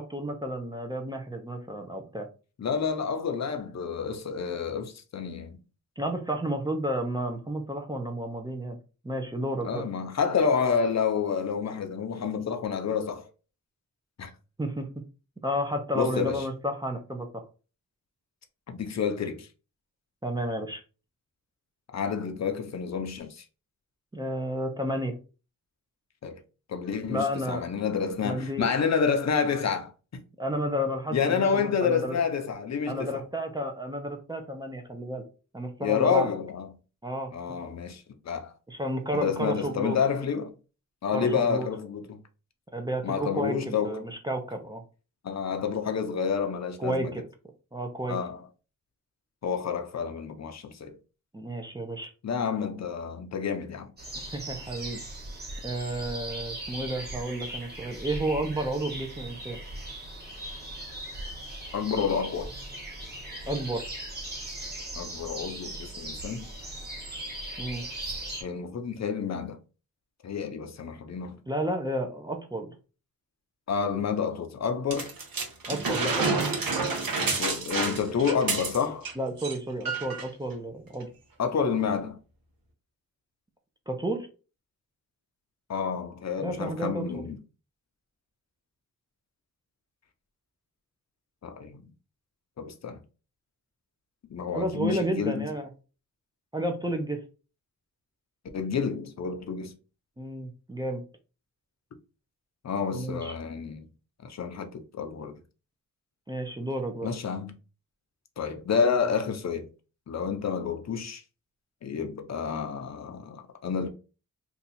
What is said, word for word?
تقول مثلا رياض محرز مثلا او بتاع. لا لا لا، افضل لاعب آه، إس- آه، قصة تانية يعني. لا بس احنا المفروض بقى م- محمد صلاح ولا مغمضين يعني. ماشي دورك لا، بقى. ما حتى لو لو لو محرز هنقول محمد صلاح ونعتبرها صح. اه حتى لو بص يا الإجابة باشا، مش صح هنحسبها صح. اديك سؤال تريكي. تمام يا باشا. عدد الكواكب في النظام الشمسي. آه، تمانية. حلو. طب ليه مش لا تسعة مع أنا اننا درسناها مع دي اننا درسناها تسعة؟ أنا ما در- ما لحد يعني انا دلوقتي وانت أنا درست. درسناها تسعة، ليه مش أنا تسعة؟ درستها ت- أنا درستها تمانية، خلي بالك. أنا السنة يا اللي راجل، بعدك. اه. اه اه ماشي، لا. عشان احنا كر- درسناها كارس تسعة، طب انت وبلوتو. عارف ليه بقى؟ اه، ليه كارس بقى وبلوتو. كانوا في بلوتو؟ آه، ما بيعتبروه اعتبروش كويكب آه، كوكب. مش كوكب اه. انا اعتبره حاجة صغيرة ملهاش لازمة كويكب. كده. اه كويكب. اه. هو خرج فعلا من المجموعة الشمسية. ماشي يا باشا. لا يا عم، انت انت جامد يا عم. حبيبي. آه، اسمه ايه ده، هقول لك انا سؤال. ايه هو اكبر عضو في جسم الانسان؟ اكبر ولا اقوى؟ اكبر. اكبر عضو في جسم الانسان. مم. هي المفروض انت هي المعدة. تهيألي، بس انا خلينا. لا لا آه، اطول. اه، المعدة اطول اكبر. اطول لا. انت بتقول اكبر صح؟ لا سوري سوري، اطول اطول عضو. اطول المعدة. كطول. اه، متهيألي لا مش في عارف حاجات اطول. كام. لا يعني. طب استنى. ما هو حاجة اكيد مش طويلة جدا الجلد. يعني. حاجة بطول الجسم. الجلد هو اللي بتقول جسم. مم. جامد. اه بس آه، ماشي. يعني عشان حتة اكبر دي. ماشي دورك بقى. ماشي يا عم. طيب ده اخر سؤال. لو انت ما جاوبتوش يبقى انا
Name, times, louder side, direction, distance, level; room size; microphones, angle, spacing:
voice 1, 0.0-2.3 6.0-8.8 9.0-9.9 14.6-14.9 15.4-17.3 20.2-20.8 24.1-25.1 27.1-27.7 28.2-28.7 30.4-32.2 32.9-35.2 35.5-36.3 37.0-37.6 38.7-40.0 41.1-41.7 42.7-44.8 46.8-47.2 47.7-48.2 51.3-52.1 54.3-55.0 55.6-59.6 63.5-63.9 67.6-67.8 71.5-72.7 75.7-76.3 79.2-81.1 83.9-84.3 86.4-87.2 94.5-95.7 96.5-97.2 100.2-101.0 102.9-103.4 106.3-107.1, right 1 dB, 10° right, 0.5 m, -31 dB
voice 2, 2.6-5.6 9.6-13.3 14.2-14.3 15.9-16.5 18.7-19.5 21.9-23.4 26.2-26.4 26.7-30.2 31.1-33.2 35.8-36.7 37.3-38.5 39.1-40.5 41.0-42.2 43.0-44.1 45.2-47.1 48.1-48.4 49.4-51.0 52.2-53.9 61.7-62.5 65.0-66.4 68.4-69.6 70.2-71.4 73.7-75.1 77.4-79.1 81.4-82.2 85.7-87.4 91.4-91.8 92.6-93.0 94.3-95.5 98.5-99.7 102.6-103.9 104.2-105.4 107.0-107.6 108.4-109.7 110.1-111.2 111.8-113.9, left 6 dB, 50° left, 0.6 m, -29 dB
sound 1, 54.0-68.4, right 1 dB, 30° right, 1.1 m, -39 dB
sound 2, 74.9-79.1 79.4-79.6 79.9-80.3 81.0-81.1, right 4 dB, 70° right, 0.9 m, -29 dB
2.7 x 2.3 x 4.0 m
wide cardioid pair, 125°, 35 cm